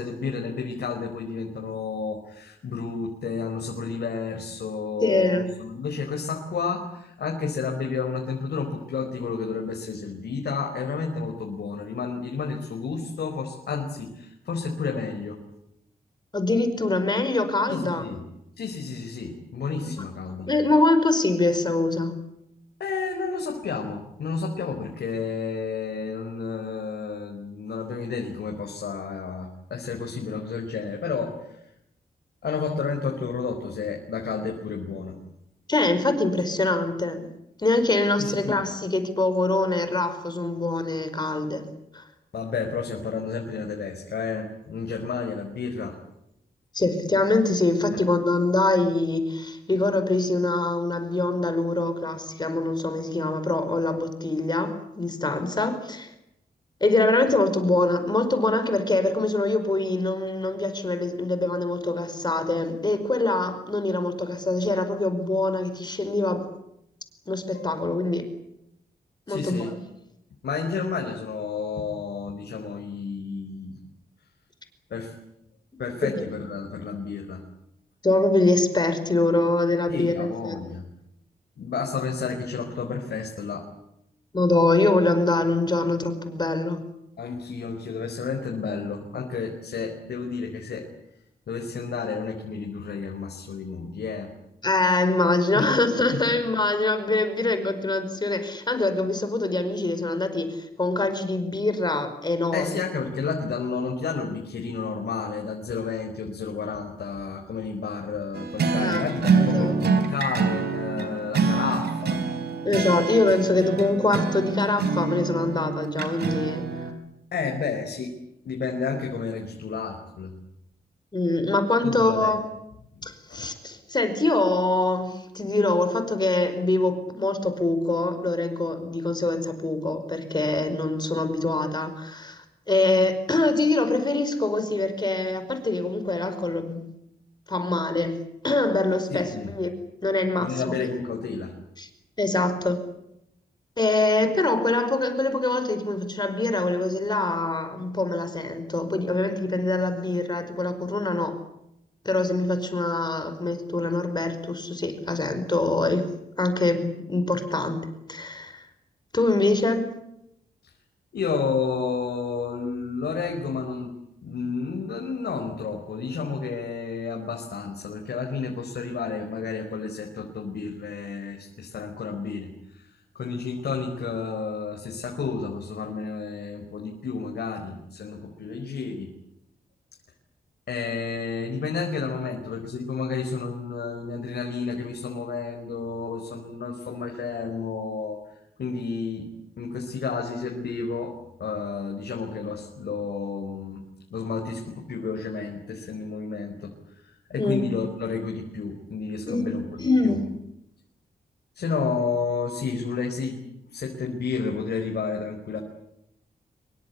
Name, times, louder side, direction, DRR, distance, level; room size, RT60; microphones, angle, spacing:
voice 1, 0.0-15.4 17.7-18.2 18.6-20.5 22.8-31.5 32.4-35.2 38.2-38.6 42.3-46.0 67.5-67.7 69.3-69.7 70.4-73.8 74.9-75.1 75.8-77.4 79.9-80.8 81.6-83.6 87.2-90.9 91.5-94.3 95.5-95.7 96.1-96.2 102.5-112.2 117.3-118.1 118.4-120.4 121.8-122.4 123.3-123.5 139.1-139.5 140.4-141.5 161.1-163.9 164.2-172.9 173.1-179.1 180.7-188.2 188.6-189.3 189.6-193.8 194.1-196.7 197.1-200.2 201.5-205.6, left 5 dB, 85° left, 2 dB, 4.7 m, -31 dB
voice 2, 5.0-5.5 16.3-18.1 19.8-20.0 20.5-22.2 35.7-37.3 37.6-41.6 41.9-42.0 46.7-56.1 56.8-66.4 67.3-68.3 69.3-69.8 76.0-76.2 78.0-80.6 84.3-86.8 94.6-102.8 108.7-109.0 109.4-109.8 112.6-116.9 121.1-122.4 123.0-136.8 137.5-138.2 138.4-139.7 140.0-140.7 141.8-141.9 142.2-142.8 143.8-151.4 152.0-156.0 156.4-157.8 158.1-158.7 159.1-159.8 197.4-197.6 199.3-199.5 199.8-200.3, left 2 dB, 25° left, 9 dB, 5.1 m, -24 dB
sound 1, 108.3-116.9, right 4 dB, 80° right, 4.4 m, -26 dB
26.0 x 23.5 x 8.5 m, 0.80 s
wide cardioid pair, 130°, 16 cm